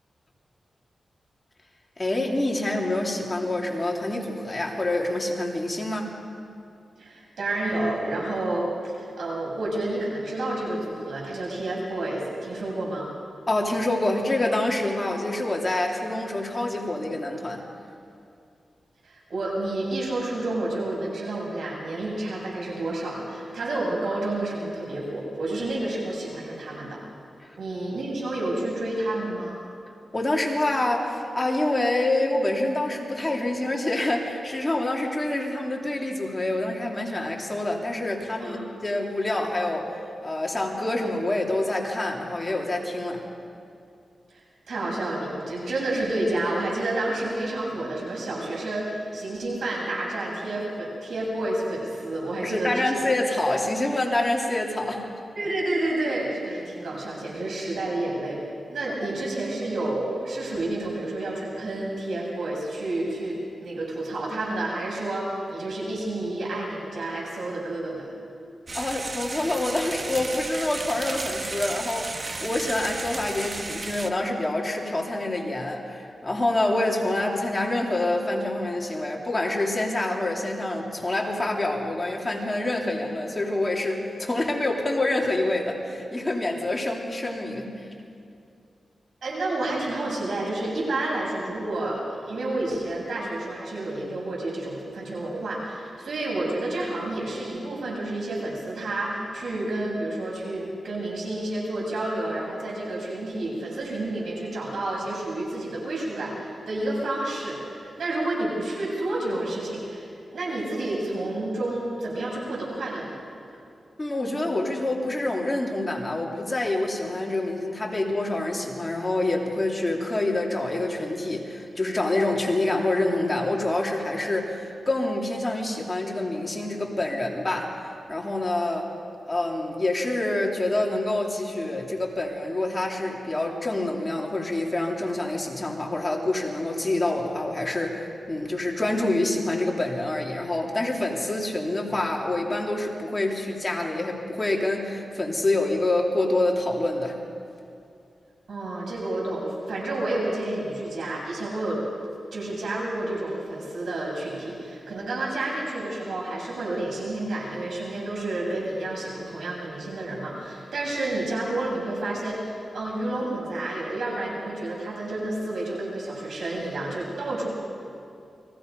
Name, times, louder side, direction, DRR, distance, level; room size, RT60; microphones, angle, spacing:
voice 1, 2.0-6.1 13.5-17.6 30.1-43.2 52.4-55.1 68.7-72.1 72.4-87.9 114.0-128.9 129.2-147.2, left 2 dB, 20° left, -1 dB, 2.9 m, -26 dB
voice 2, 7.0-13.1 19.0-27.0 27.6-29.6 38.4-38.7 44.7-53.0 55.3-58.4 58.7-68.1 89.2-113.1 148.5-151.8 152.3-167.5, right 2 dB, 90° right, -4 dB, 7.3 m, -30 dB
sound 1, 68.7-74.1, right 3 dB, 40° right, 1.3 m, -34 dB
30.0 x 22.0 x 5.3 m, 2.5 s
wide cardioid pair, 120°, 0 cm